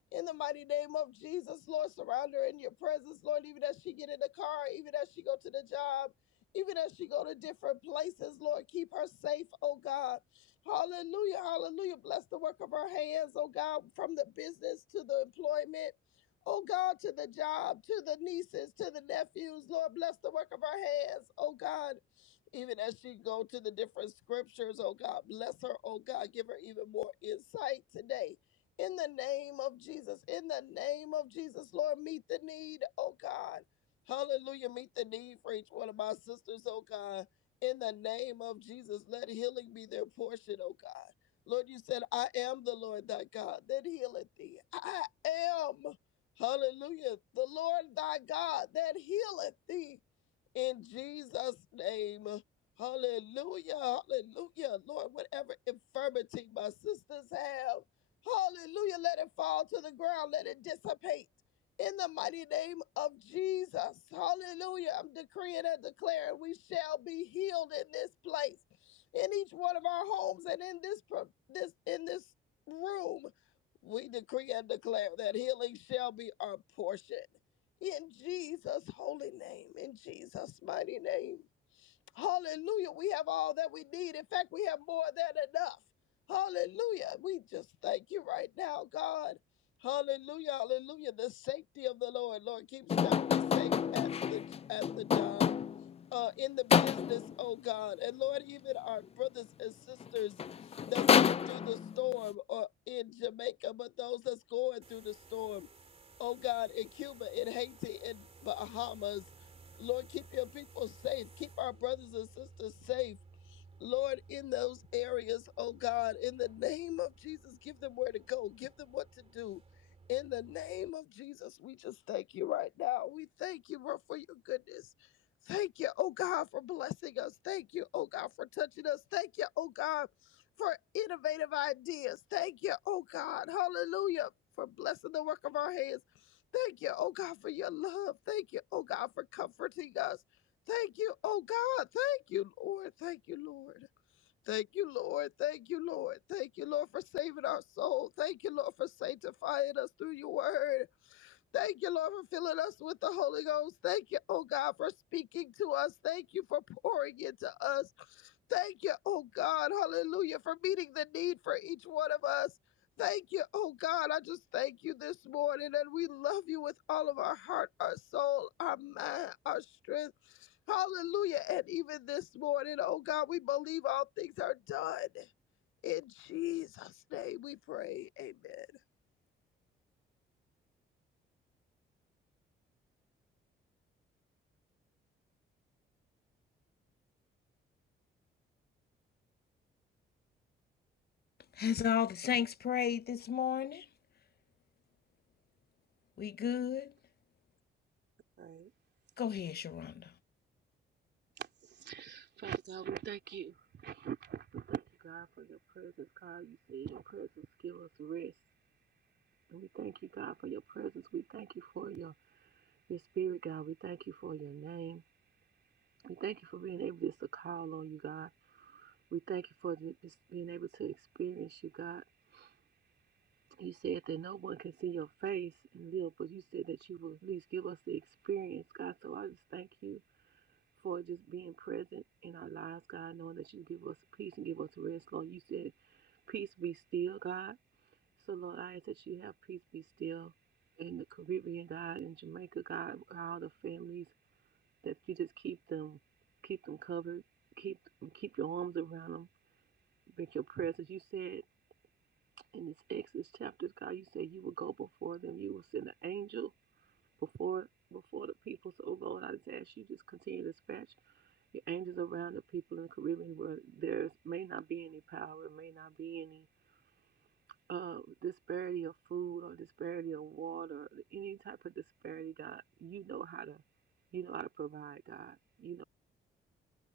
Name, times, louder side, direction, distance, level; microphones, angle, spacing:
voice 1, 0.1-6.1 6.5-10.2 10.7-15.9 16.5-22.0 22.5-28.4 28.8-33.6 34.1-37.3 37.6-41.1 41.5-46.0 46.4-50.0 50.5-52.4 52.8-57.8 58.2-61.2 61.8-68.6 68.9-72.2 72.7-73.3 73.8-77.3 77.8-81.4 81.8-85.8 86.3-89.4 89.8-95.5 96.1-100.3 100.9-105.7 106.2-109.2 109.8-113.2 113.8-119.1 119.3-119.6 120.1-124.9 125.5-130.1 130.6-134.3 134.6-136.0 136.5-140.2 140.7-143.9 144.5-162.5 163.0-175.3 175.8-178.7, left 15 dB, 85° left, 0.8 m, -36 dB
sound 1, 92.9-95.9 96.7-97.3 100.0-100.1 100.4-102.0, left 8 dB, 30° left, 0.3 m, -29 dB
sound 2, 104.8-120.9, right 4 dB, 30° right, 3.0 m, -58 dB
voice 2, 191.5-193.9 196.2-196.9 199.2-200.1, left 9 dB, 55° left, 0.8 m, -33 dB
voice 3, 198.4-198.7 201.4-208.3 209.5-212.1 212.4-212.5 212.9-215.0 216.0-222.0 222.3-222.5 223.6-230.0 230.8-237.6 238.3-240.3 240.8-244.1 244.8-246.0 246.4-247.2 247.6-249.3 250.1-251.4 252.5-256.5 257.2-260.9 261.5-266.5 267.7-273.6 274.1-275.8, right 8 dB, 60° right, 2.9 m, -41 dB
cardioid pair, 90°, 20 cm